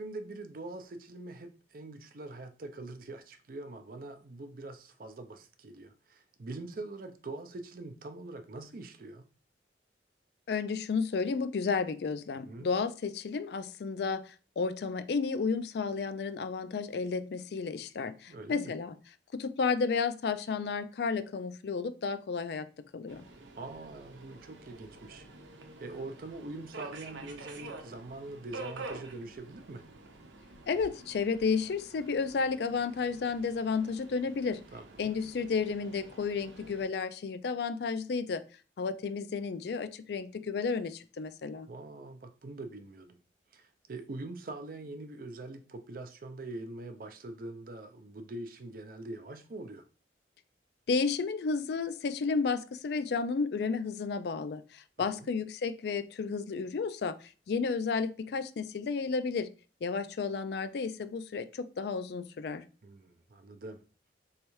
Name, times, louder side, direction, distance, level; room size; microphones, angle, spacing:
voice 1, 0.0-9.3 12.3-12.7 18.3-18.7 23.6-25.3 25.8-29.9 34.7-35.1 41.7-43.2 43.5-49.8 55.0-55.3 62.8-63.8, right 2 dB, 50° right, 0.5 m, -43 dB
voice 2, 10.5-19.0 19.3-22.7 22.9-23.3 30.7-34.6 35.0-38.4 38.8-41.7 50.9-57.1 57.5-59.5 59.8-62.6, left 5 dB, 60° left, 0.3 m, -32 dB
Subway metro underground, 23.1-36.8, right 2 dB, 85° right, 0.7 m, -48 dB
3.5 x 3.2 x 3.1 m
head